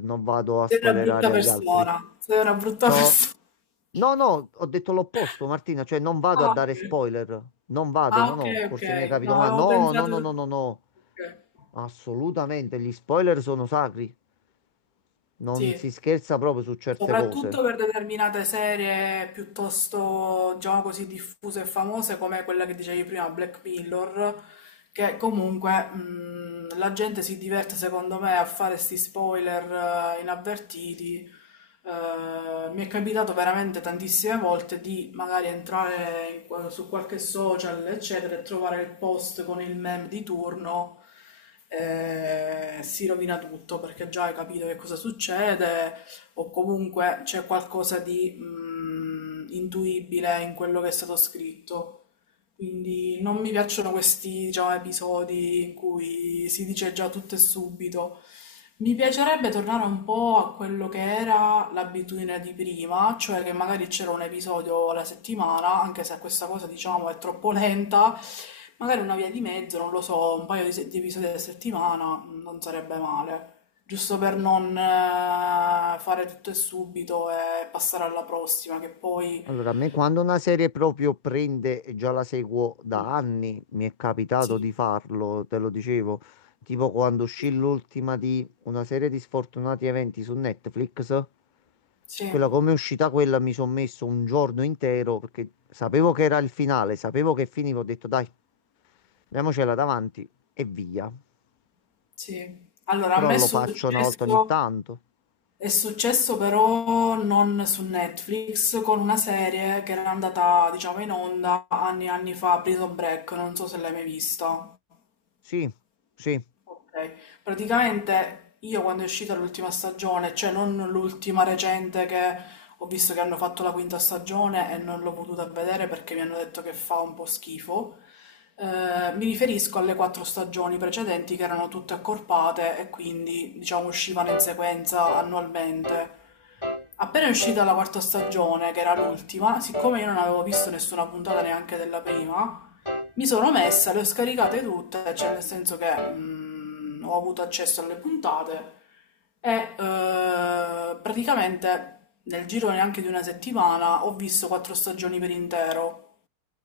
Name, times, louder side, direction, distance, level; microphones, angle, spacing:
voice 1, 0.0-1.8 2.9-3.1 3.9-10.8 11.7-14.1 15.4-17.6 79.5-86.2 86.7-91.3 92.3-95.5 95.7-98.3 99.3-100.3 100.6-101.2 103.2-105.0 115.5-115.7 116.2-116.4, left 7 dB, 65° left, 0.4 m, -25 dB
voice 2, 0.7-3.3 5.1-5.4 6.4-6.9 8.1-10.3 11.2-11.4 15.6-15.9 17.0-31.4 31.8-41.4 41.7-52.0 52.6-73.5 73.9-79.6 82.9-83.1 92.1-92.4 102.2-104.5 105.6-114.8 116.7-136.2 137.0-142.7 143.2-148.8 149.4-152.0 152.3-156.1, left 6 dB, 45° left, 1.8 m, -26 dB
sound 1, 134.3-134.5 135.1-135.3 135.8-136.1 136.6-136.9 137.4-137.6 138.2-138.4 139.0-139.2 139.7-140.0 140.5-140.8 141.3-141.5 142.1-142.3 142.9-143.1 143.6-143.9 144.4-144.7 145.2-145.4 146.0-146.2, left 1 dB, 10° left, 4.9 m, -28 dB
omnidirectional pair, 2.4 m